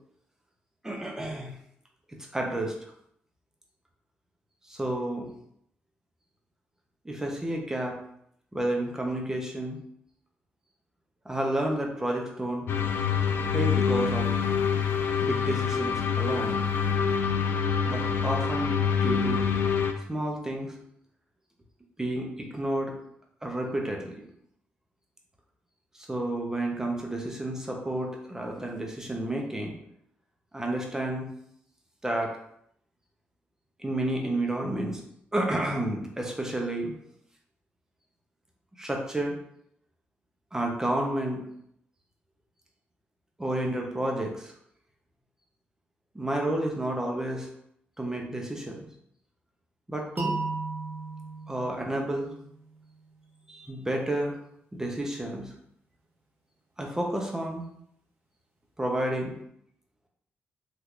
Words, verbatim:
it's addressed. So if I see a gap, whether in communication, I have learned that projects don't fail because of big decisions alone, but often due to small things being ignored repeatedly. So when it comes to decision support rather than decision making, I understand that in many environments, especially structured or government oriented projects, my role is not always to make decisions, but to uh, enable better decisions. I focus on providing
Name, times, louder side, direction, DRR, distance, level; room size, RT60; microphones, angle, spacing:
voice 1, 0.8-1.5 2.3-2.7 4.7-5.3 7.0-8.0 8.5-9.8 11.2-12.7 13.5-14.3 15.2-16.6 17.8-19.5 20.1-20.7 22.0-22.9 23.4-24.2 26.0-29.8 30.5-31.3 32.0-32.4 33.8-35.0 35.3-36.9 38.8-39.4 40.5-41.5 43.4-44.5 46.1-47.5 48.0-48.8 49.9-50.4 51.5-52.3 53.5-54.4 54.7-55.5 56.8-57.6 58.8-59.3, right 1 dB, 15° right, 0 dB, 0.8 m, -30 dB
sound 1, 12.7-19.9, left 6 dB, 70° left, 0.4 m, -26 dB
sound 2, 50.2-53.1, right 3 dB, 55° right, 0.9 m, -36 dB
3.3 x 2.8 x 2.5 m, 0.71 s
cardioid pair, 65°, 4 cm